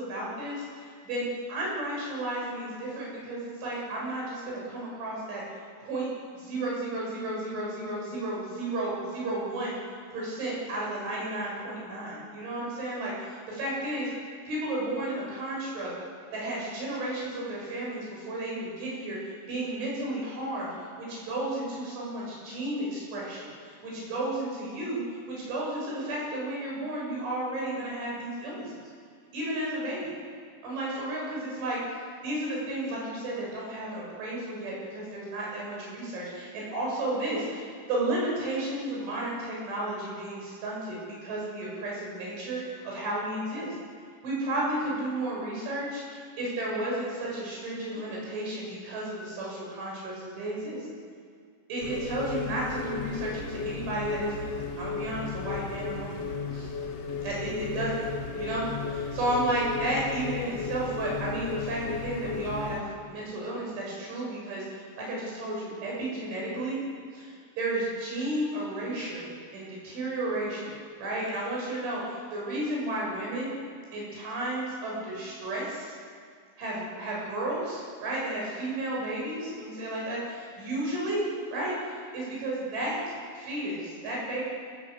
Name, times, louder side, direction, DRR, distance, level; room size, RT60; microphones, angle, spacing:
voice 1, 0.0-5.4 5.8-6.1 6.3-9.8 10.1-14.1 14.5-15.9 16.3-20.7 21.0-28.6 29.3-30.1 30.6-31.8 32.2-43.7 44.2-50.8 51.7-54.5 54.8-56.2 56.5-56.7 57.2-58.1 58.4-66.8 67.1-69.3 69.5-73.5 73.9-76.0 76.6-84.4, right 1 dB, 70° right, -4 dB, 9.8 m, -33 dB
sound 1, 51.8-62.8, left 5 dB, 60° left, 1.6 m, -35 dB
28.0 x 19.0 x 8.3 m, 2.1 s
omnidirectional pair, 5.6 m